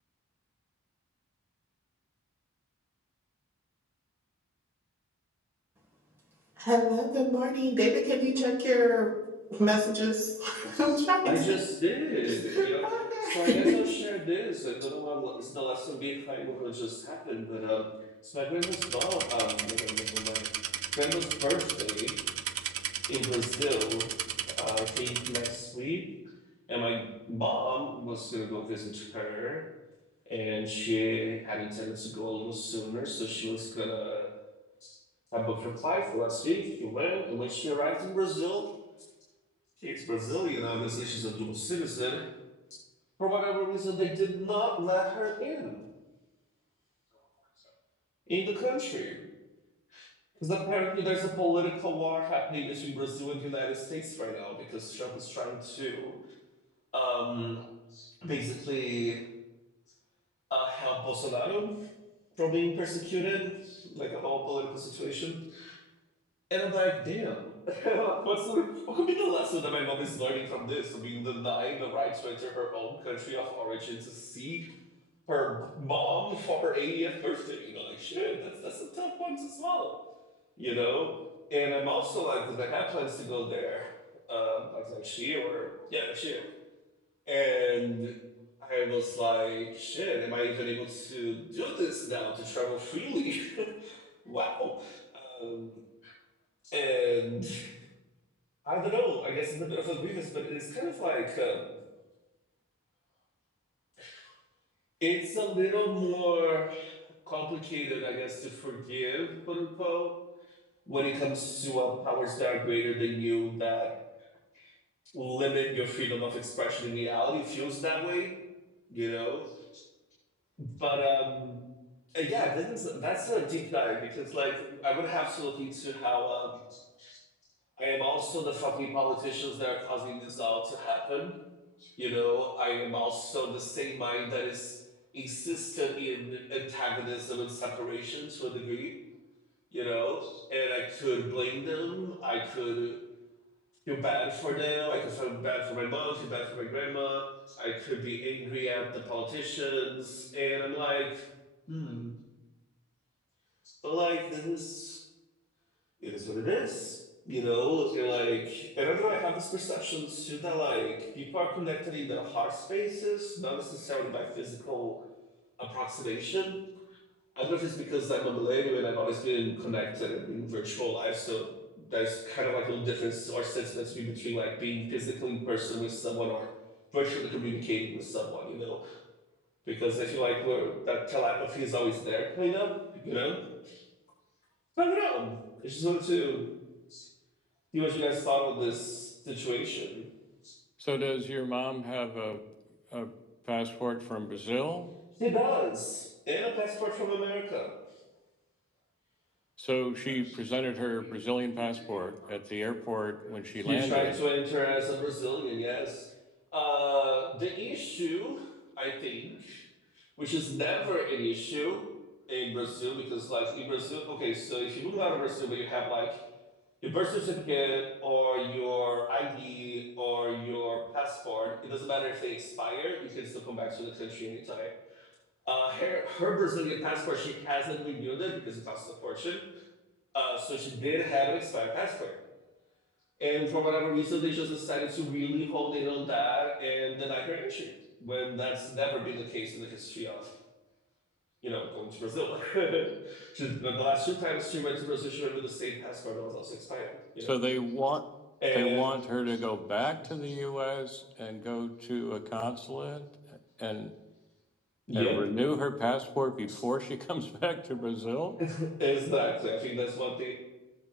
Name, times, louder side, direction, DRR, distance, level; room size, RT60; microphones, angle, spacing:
voice 1, 6.6-9.2 9.5-11.4 12.2-13.8, left 1 dB, 10° right, -4 dB, 2.0 m, -27 dB
voice 2, 11.2-12.8 13.2-17.9 18.2-20.4 21.0-22.2 23.1-24.1 24.6-26.0 26.7-29.6 30.3-34.3 34.8-35.0 35.3-38.7 39.8-42.2 43.2-45.7 48.3-49.2 49.9-50.1 50.4-56.1 56.9-59.2 60.5-61.9 62.4-65.8 66.5-74.7 75.3-79.9 80.6-81.1 81.5-83.9 84.3-86.5 87.3-88.1 88.6-95.7 96.0-96.1 96.6-97.7 98.6-101.6 104.0-104.3 105.0-106.9 107.3-110.1 110.9-113.9 114.5-114.7 115.1-118.3 118.9-119.8 120.6-121.6 122.1-127.2 127.8-131.3 131.8-134.8 135.1-138.9 139.7-143.0 143.9-151.2 151.7-152.1 153.8-155.0 156.0-164.9 165.6-166.6 166.9-167.0 167.3-171.5 171.9-176.5 176.9-179.0 179.7-183.4 183.6-183.8 184.8-185.3 185.6-186.4 186.9-187.1 187.7-190.0 190.4-190.5 194.3-194.4 195.2-197.7 200.2-200.4 201.0-201.1 201.7-201.8 202.2-202.3 203.2-206.1 206.5-209.6 209.9-211.8 212.3-216.2 216.8-225.1 225.4-229.6 230.1-232.1 233.2-237.7 238.0-240.4 241.4-247.4 248.4-248.9 254.9-255.2 256.5-256.6 258.4-260.3, equal, 35° left, -7 dB, 1.7 m, -32 dB
sound 1, 18.6-25.5, right 9 dB, 85° right, 0.6 m, -35 dB
voice 3, 190.8-192.5 192.9-193.1 193.5-194.9 199.6-204.1 247.2-248.1 248.5-253.1 253.6-253.9 254.9-258.4, equal, 5° left, 6 dB, 0.5 m, -33 dB
16.0 x 7.5 x 3.2 m, 1.1 s
head